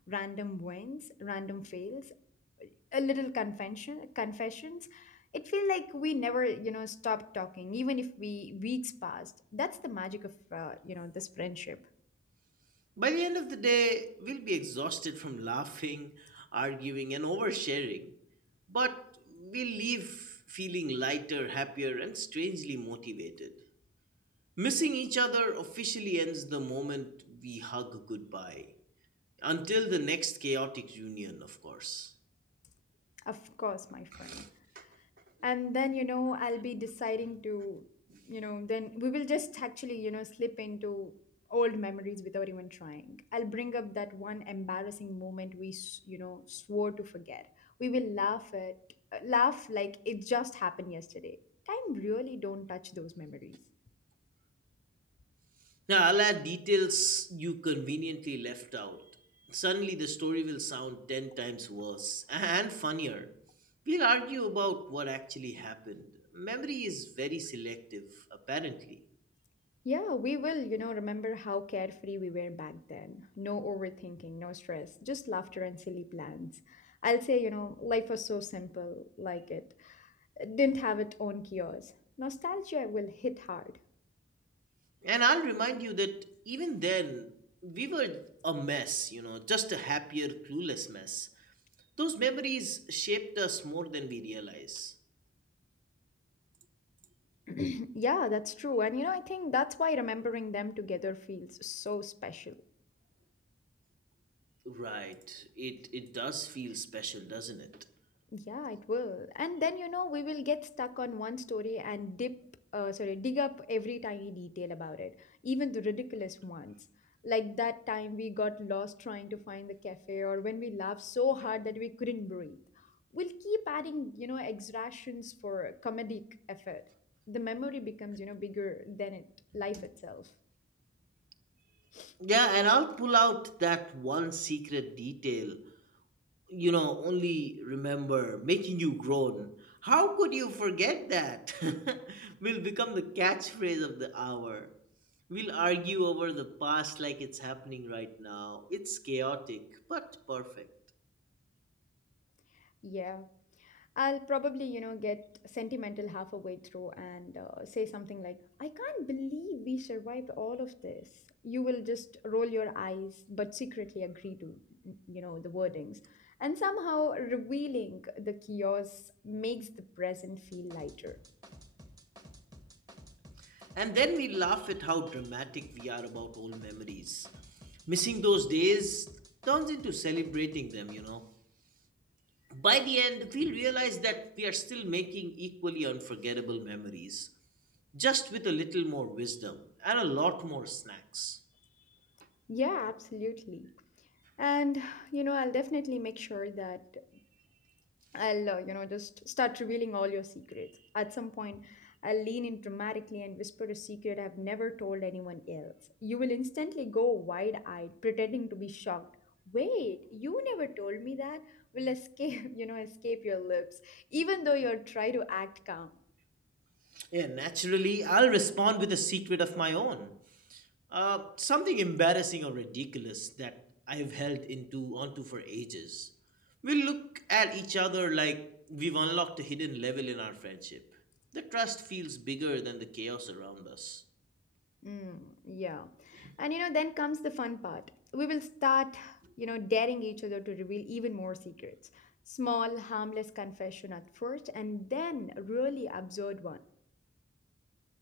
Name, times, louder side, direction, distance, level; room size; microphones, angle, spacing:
voice 1, 0.1-2.1 2.6-11.8 33.3-34.4 35.4-37.8 38.3-41.1 41.5-47.5 47.8-48.7 49.1-51.4 51.7-53.6 69.8-80.1 80.4-81.9 82.2-83.6 97.5-102.5 108.3-112.4 112.7-115.1 115.4-116.8 117.2-122.6 123.1-126.2 126.5-126.8 127.3-129.2 129.5-130.2 131.9-132.1 152.8-153.3 153.6-155.2 155.5-161.0 161.4-166.0 166.4-168.9 169.2-169.7 170.0-171.2 192.5-193.7 194.4-196.8 198.1-200.7 200.9-205.7 206.0-209.1 209.5-211.5 211.7-215.9 234.8-237.8 238.1-246.6, left 4 dB, 40° left, 0.4 m, -35 dB
voice 2, 13.0-18.1 18.7-19.0 19.3-23.5 24.6-28.7 29.4-32.1 34.2-34.5 34.8-34.9 55.9-59.0 59.5-63.3 63.9-66.1 66.3-68.0 68.5-69.0 85.0-86.1 86.5-87.3 87.6-91.3 92.0-94.9 104.6-107.7 129.7-129.9 132.2-135.6 136.5-139.5 139.8-144.7 145.3-149.6 149.9-150.7 173.8-177.3 177.9-179.1 179.5-181.2 182.5-187.3 187.9-191.4 217.0-220.1 220.5-220.6 220.9-223.5 223.9-226.1 226.6-227.0 227.3-228.4 228.7-230.8 231.3-234.0 236.2-236.3, right 3 dB, 50° right, 0.9 m, -32 dB
sound 1, 170.4-175.4 175.6-181.1, equal, 20° right, 1.1 m, -54 dB
11.0 x 7.3 x 6.8 m
head